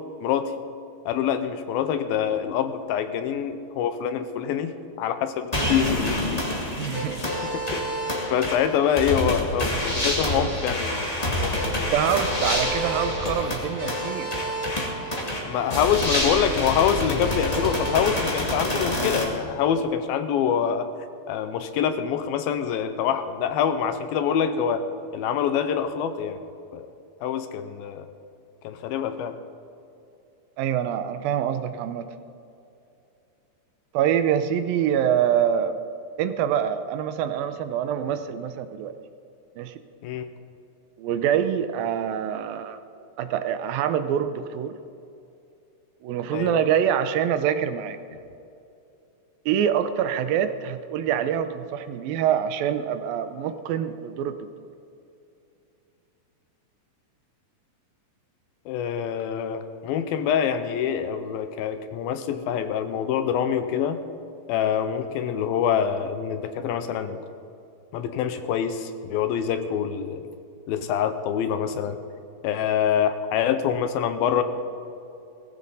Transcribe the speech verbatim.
مراتي. قال له لا دي مش مراتك، ده الاب بتاع الجنين هو فلان الفلاني على حسب. فساعتها بقى ايه هو ده موقف يعني هاوس. على كده هاوس خرب الدنيا كتير. ما هاوس، ما انا بقول لك ما هو هاوس اللي كان بيعمله. طب هاوس ما كانش عنده مشكله، هاوس ما كانش عنده مشكله في المخ مثلا زي التوحد. لا هاوس، عشان كده بقول لك هو اللي عمله ده غير اخلاقي يعني. هاوس كان كان خاربها فعلا. ايوه انا انا فاهم قصدك عامه. طيب يا سيدي، آه، انت بقى انا مثلا انا مثلا لو انا ممثل مثلا دلوقتي ماشي، امم وجاي آه، أت- هعمل دور الدكتور، والمفروض ان انا ايوه جاي عشان اذاكر معاك. ايه اكتر حاجات هتقولي عليها وتنصحني بيها عشان ابقى متقن لدور الدكتور؟ آه، ممكن بقى يعني ايه ك- كممثل فهيبقى الموضوع درامي وكده. آه، ممكن اللي هو ان الدكاترة مثلا ما بتنامش كويس، بيقعدوا يذاكروا ل- لساعات طويلة مثلا. آه، حياتهم مثلا بره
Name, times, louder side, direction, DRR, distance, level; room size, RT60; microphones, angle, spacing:
voice 1, 0.2-0.5 1.1-4.7 5.0-6.2 7.7-7.8 8.3-11.1 11.4-11.9 15.5-20.9 21.3-24.8 25.1-26.4 26.7-26.9 27.2-28.1 28.6-29.4 40.0-40.2 46.3-46.6 58.7-64.0 64.5-67.2 67.9-70.3 70.7-72.0 72.4-74.4, left 8 dB, 85° left, 9 dB, 2.7 m, -25 dB
sound 1, 5.5-19.2, left 1 dB, 15° left, 1.5 m, -27 dB
voice 2, 6.8-7.3 11.9-14.3 30.6-32.1 33.9-35.8 36.2-38.9 39.6-39.8 41.0-42.9 43.2-44.7 46.0-48.0 49.5-54.3, right 9 dB, 80° right, 10 dB, 2.5 m, -25 dB
19.0 x 15.5 x 4.1 m, 2.7 s
omnidirectional pair, 4.2 m